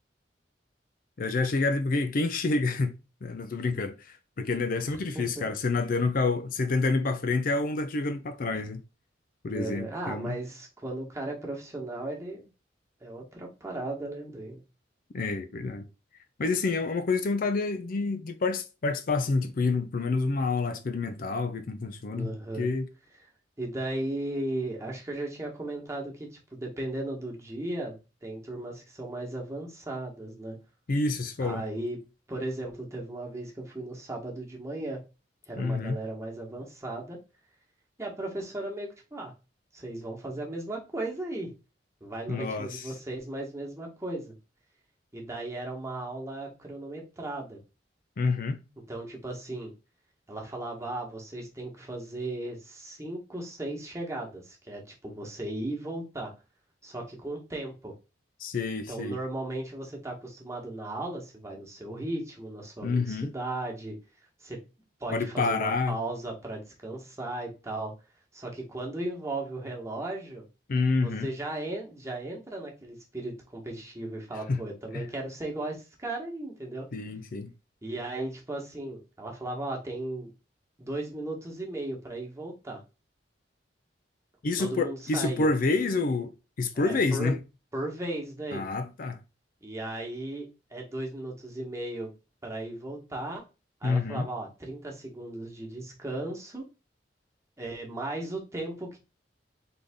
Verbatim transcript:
Eu já achei que era tipo, quem, quem chega. Né? Não tô brincando. Porque né, deve ser muito difícil, cara. Você nadando, com a- você tentando ir pra frente e a onda te jogando pra trás, né? Por É, exemplo. ah, Então, mas quando o cara é profissional, ele é outra parada, né? Daí, é verdade. Mas assim, é uma coisa que eu tenho vontade de, de, de partici- participar, assim, tipo, ir no- pelo menos uma aula experimental, ver como funciona. aham. Porque. E daí, acho que eu já tinha comentado que, tipo, dependendo do dia, tem turmas que são mais avançadas, né? Isso, você falou. Aí, por exemplo, teve uma vez que eu fui no sábado de manhã, que era uma Uhum. galera mais avançada, e a professora meio que, tipo, ah, vocês vão fazer a mesma coisa aí. Vai no ritmo de Nossa. vocês, mas mesma coisa. E daí era uma aula cronometrada. Uhum. Então, tipo assim, ela falava, ah, vocês têm que fazer cinco, seis chegadas, que é tipo você ir e voltar, só que com tempo. Sei, Então, sei. normalmente você está acostumado na aula, você vai no seu ritmo, na sua Uhum. velocidade, você pode Pode fazer uma parar. pausa para descansar e tal. Só que quando envolve o relógio, você Uhum. já, en já entra naquele espírito competitivo e fala, pô, eu também quero ser igual a esses caras aí, entendeu? Sim, sim. E aí, tipo assim, ela falava, ó, tem dois minutos e meio para ir e voltar. Isso Todo por, mundo isso por saía. vez ou. Isso por É, vez, por, né? por vez daí. Ah, tá. E aí é dois minutos e meio para ir e voltar. Aí ela falava, Uhum. ó, trinta segundos de descanso, é mais o tempo que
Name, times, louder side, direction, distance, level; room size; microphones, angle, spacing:
voice 1, 1.2-2.9 3.2-8.8 9.4-10.4 15.1-15.8 16.4-22.9 30.9-31.6 35.6-36.0 42.3-42.9 48.2-48.6 58.4-59.2 62.8-63.3 65.1-66.0 70.7-71.3 74.5-74.6 74.9-75.1 76.9-77.5 84.4-86.3 86.6-87.4 88.5-89.2 93.8-94.3, left 3 dB, 50° left, 0.5 m, -28 dB
voice 2, 9.5-12.5 13.0-14.6 22.1-22.7 23.6-30.6 31.4-32.0 32.3-35.0 35.5-37.2 38.0-39.3 39.7-41.5 42.0-44.3 45.1-47.6 48.9-49.7 50.3-56.3 56.8-57.9 58.9-64.0 64.4-64.6 65.0-67.9 68.3-70.5 71.0-76.9 77.8-80.3 80.8-82.8 84.6-85.5 86.7-87.3 87.7-88.7 89.6-90.4 90.7-92.1 92.4-93.4 93.8-96.6 97.6-99.0, right 2 dB, 15° right, 1.3 m, -36 dB
3.9 x 3.5 x 3.6 m
head